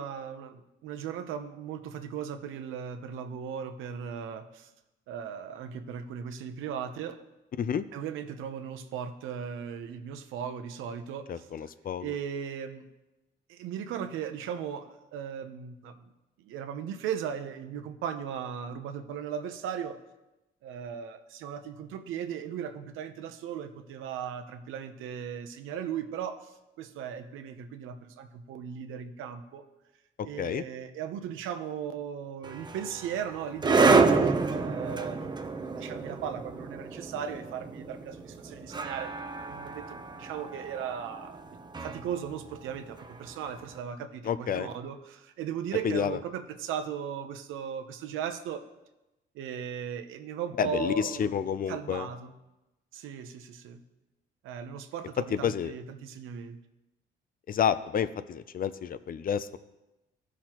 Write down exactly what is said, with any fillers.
una una giornata molto faticosa per il per lavoro, per ehm, anche per alcune questioni private e Mh-mh. ovviamente trovo nello sport il mio sfogo di solito. Certo, uno sfogo. Ehm, e mi ricordo che diciamo, ehm, a eravamo in difesa e il mio compagno ha rubato il pallone all'avversario, ehm, siamo andati in contropiede e lui era completamente da solo e poteva tranquillamente segnare lui, però questo è il playmaker, quindi la pers anche un po' il leader in campo. Okay. Ehm, e ha avuto diciamo il pensiero, no, lì lasciarmi la palla quando non era necessario e farmi darmi la soddisfazione di segnare in quel momento diciamo che era faticoso, non sportivamente, ma proprio personale, forse l'aveva capito in qualche Okay. modo e devo dire che avevo proprio apprezzato questo questo gesto, ehm, e mi aveva un Beh, bellissimo po' comunque. calmato. Sì, sì, sì, sì. Eh, nello sport ha tanti, Infatti poi tanti, se tanti insegnamenti. Esatto, poi infatti se ci pensi c'è quel gesto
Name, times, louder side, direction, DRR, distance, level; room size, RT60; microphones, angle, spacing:
voice 1, 0.0-4.7 5.1-7.2 7.9-11.5 12.0-12.8 13.5-16.1 16.4-20.0 20.6-29.7 30.2-39.1 39.5-41.4 41.8-48.6 49.3-52.3 52.9-53.8 54.4-56.6, right 8 dB, 90° right, 7 dB, 0.7 m, -37 dB
voice 2, 11.3-12.1 30.2-30.6 44.2-44.7 45.8-46.2 50.6-52.1 55.3-55.7 57.5-59.6, left 8 dB, 45° left, 14 dB, 0.5 m, -30 dB
sound 1, 32.4-43.6, right 4 dB, 20° right, 0.6 m, -29 dB
14.5 x 6.1 x 3.0 m, 1.0 s
cardioid pair, 90°, 20 cm